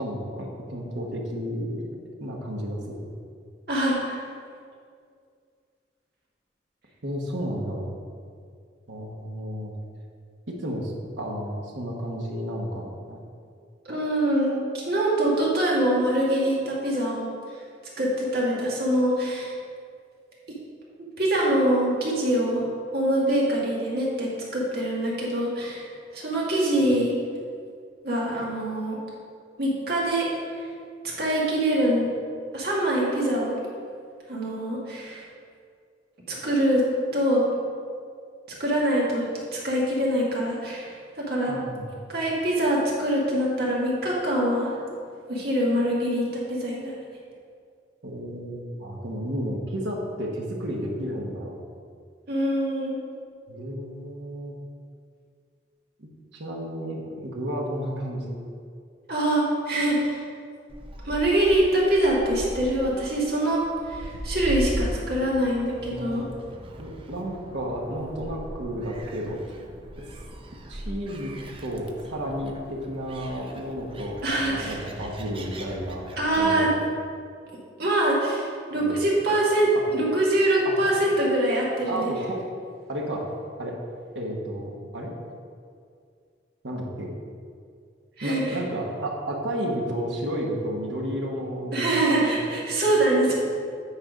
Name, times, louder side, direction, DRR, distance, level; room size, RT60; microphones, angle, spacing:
voice 1, 0.0-1.8 2.2-3.0 7.0-8.0 8.9-9.7 10.5-13.2 26.8-26.9 41.5-41.9 48.0-51.6 53.5-54.6 56.0-58.4 65.8-66.2 66.8-69.6 70.7-71.3 71.6-76.1 76.3-76.8 78.8-79.0 80.6-80.9 81.9-82.4 82.9-83.3 83.6-83.8 84.1-85.1 86.6-87.1 88.2-92.8, equal, 80° right, -1 dB, 1.3 m, -32 dB
voice 2, 3.7-4.2 13.9-17.3 18.0-19.5 21.2-22.7 22.9-27.1 28.0-29.0 29.6-30.3 31.2-32.1 32.5-33.6 34.3-35.2 36.3-36.8 37.1-37.4 38.6-39.2 39.5-41.5 42.1-44.8 45.3-46.9 52.3-53.0 59.1-60.2 61.0-66.3 74.2-74.7 76.2-76.7 77.8-82.1 88.2-88.6 91.7-93.3, right 1 dB, 55° right, -5 dB, 1.8 m, -24 dB
Gull seagull, 60.7-76.4, equal, 30° right, 0.6 m, -38 dB
8.8 x 4.4 x 5.1 m, 2.2 s
head